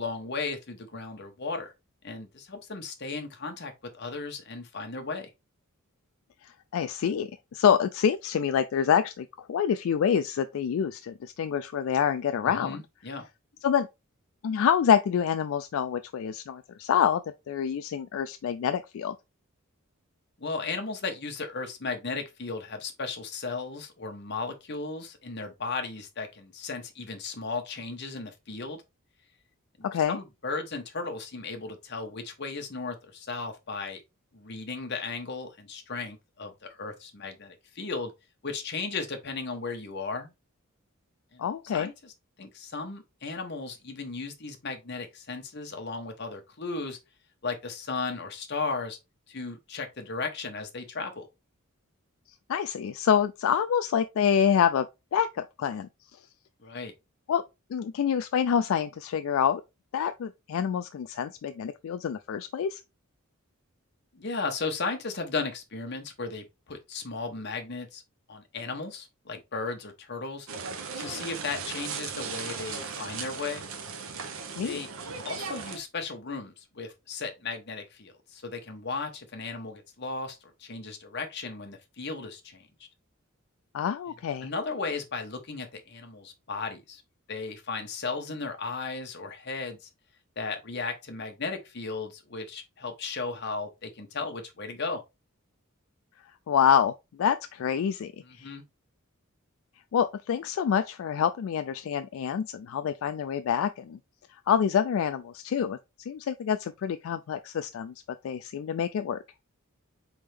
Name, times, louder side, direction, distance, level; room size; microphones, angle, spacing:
voice 1, 0.0-1.7 2.0-5.3 12.4-13.3 20.4-28.8 30.1-34.0 34.3-38.1 38.4-40.3 41.3-41.4 41.7-42.1 42.4-47.0 47.4-49.0 49.3-51.3 56.6-56.9 64.1-68.0 68.3-70.5 71.0-73.7 74.6-74.9 75.2-82.7 84.4-87.0 87.3-89.9 90.4-95.0 98.2-98.6, left 4 dB, 50° left, 1.0 m, -35 dB
voice 2, 6.4-12.8 13.6-13.9 14.4-19.2 29.8-30.2 41.4-41.9 52.5-54.9 55.1-55.9 57.3-57.4 57.7-59.6 59.9-62.8 74.6-74.8 83.7-84.5 96.5-96.9 97.2-98.5 99.9-104.0 104.5-107.9 108.2-109.2, left 8 dB, 70° left, 0.3 m, -27 dB
sound 1, 70.5-75.8, right 5 dB, 70° right, 0.8 m, -37 dB
4.3 x 3.5 x 3.3 m
head